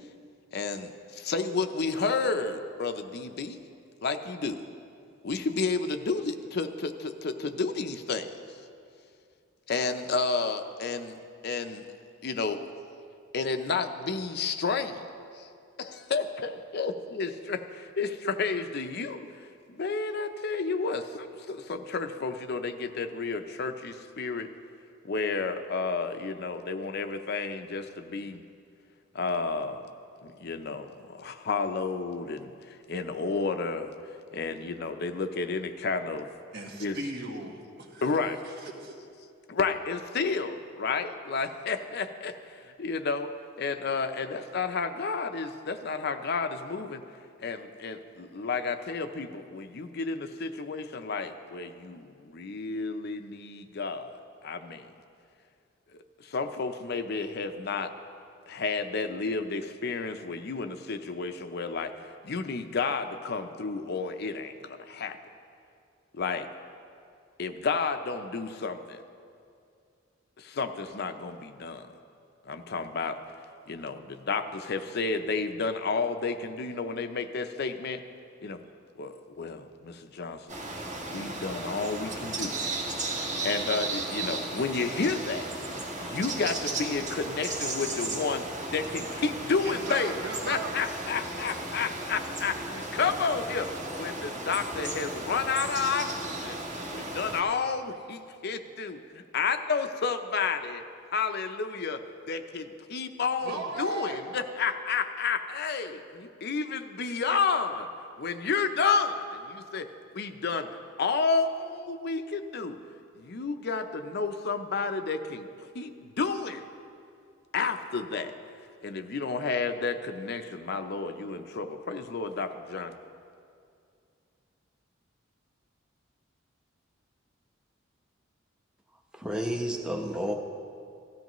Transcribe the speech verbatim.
and say what we heard, Brother D B, like you do. We should be able to do the, to, to, to, to, to do these things. And, uh, and, and, you know, and it not be strange. it's, strange. It's strange to you. Man, I tell you what, some, some church folks, you know, they get that real churchy spirit where, uh, you know, they want everything just to be, uh, you know, hallowed and in order. And, you know, they look at any kind of... And steel. Right. Right, and steel, right? Like, you know, and uh, and that's not how God is, that's not how God is moving. And, and like I tell people, when you get in a situation like where you really need God, I mean, some folks maybe have not had that lived experience where you in a situation where like you need God to come through or it ain't gonna happen. Like, if God don't do something, something's not gonna be done. I'm talking about, you know, the doctors have said they've done all they can do. You know, when they make that statement, you know, well, well Mister Johnson, we've done all we can do. And, uh, you know, when you hear that, you got to be in connection with the one that can keep doing things. Come on here. When the doctor has run out of oxygen, done all he can do. I know somebody, hallelujah, that can keep on doing, hey, even beyond when you're done. And you say, we've done all we can do. You got to know somebody that can keep doing after that. And if you don't have that connection, my Lord, you're in trouble. Praise the Lord, Doctor John. Praise the Lord.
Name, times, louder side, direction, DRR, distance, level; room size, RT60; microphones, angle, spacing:
voice 1, 0.5-3.6 4.0-4.6 5.2-8.3 9.7-11.2 11.4-11.9 12.2-12.6 13.3-15.0 15.3-15.5 15.8-19.3 19.7-24.5 25.0-28.4 29.1-29.8 30.2-33.9 34.3-36.3 36.8-37.0 38.0-38.4 39.5-43.3 43.6-47.0 47.4-54.2 54.4-54.9 56.2-57.9 58.5-65.2 66.1-66.5 67.4-69.0 70.4-71.9 72.5-73.2 73.7-78.0 78.4-78.6 79.0-80.5 81.1-82.6 83.1-85.5 86.0-90.1 90.5-93.7 94.0-96.6 96.9-100.8 101.1-102.0 102.3-107.9 108.2-109.9 110.1-110.7 111.0-112.8 113.2-115.5 115.7-116.6 117.5-118.3 118.8-122.9, left 4 dB, 55° left, 7 dB, 0.6 m, -31 dB
voice 2, 36.5-38.1 38.4-38.9 89.6-90.8 103.4-104.3, right 2 dB, 60° right, 0 dB, 1.5 m, -36 dB
sound 1, 80.5-97.4, right 2 dB, 40° right, 1.7 m, -35 dB
voice 3, 129.1-130.3, equal, 5° right, 1 dB, 0.9 m, -31 dB
16.5 x 13.0 x 3.1 m, 2.4 s
head